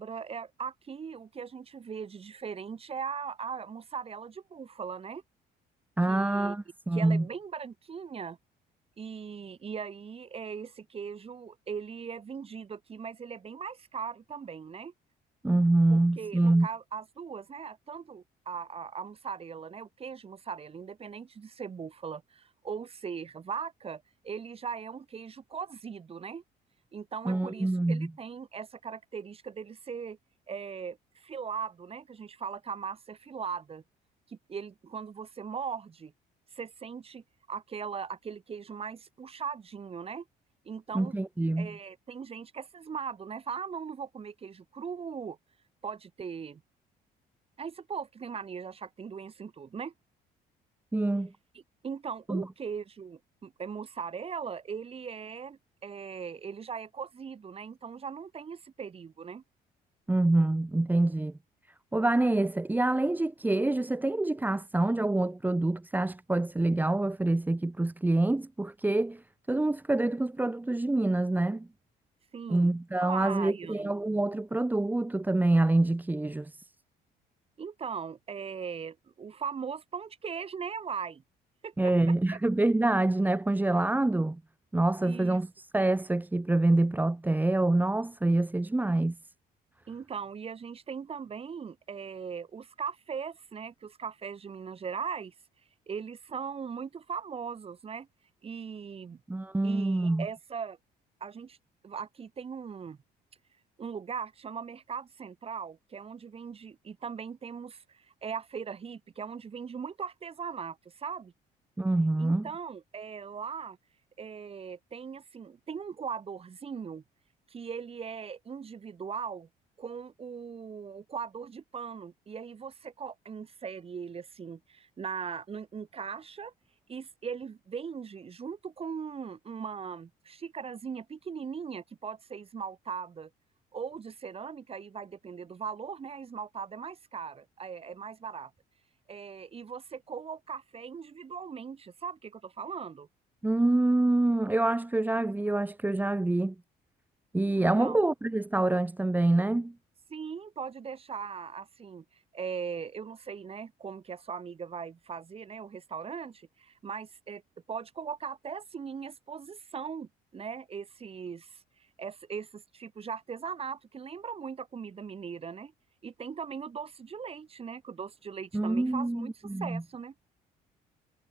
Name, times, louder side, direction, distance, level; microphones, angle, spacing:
voice 1, 0.0-5.2 6.1-6.5 6.9-8.4 9.0-14.9 15.9-26.4 26.9-30.2 30.5-33.8 34.3-36.1 36.5-37.2 37.5-40.2 40.6-41.1 41.6-45.4 45.8-46.6 47.6-49.9 51.8-59.4 72.3-72.7 73.0-73.9 77.6-81.2 81.6-81.9 85.0-85.4 89.9-95.3 95.9-98.1 98.4-99.2 99.6-100.8 101.2-101.6 101.8-103.0 103.8-111.3 112.2-113.8 114.2-117.0 117.5-119.5 119.8-126.5 126.9-133.3 133.7-138.5 139.1-143.1 147.5-148.0 150.1-152.0 152.3-157.4 157.7-161.6 162.0-165.7 166.0-170.1, right 6 dB, 35° right, 3.0 m, -39 dB
voice 2, 6.0-7.3 15.4-16.7 27.2-28.1 40.9-41.8 50.9-51.3 52.3-52.5 60.1-61.3 61.9-69.2 69.5-71.7 72.5-76.6 81.8-84.4 84.7-89.2 99.3-100.3 111.8-112.5 143.4-146.5 147.3-149.7 168.5-169.8, right 2 dB, 10° right, 1.9 m, -26 dB
cardioid pair, 110°, 17 cm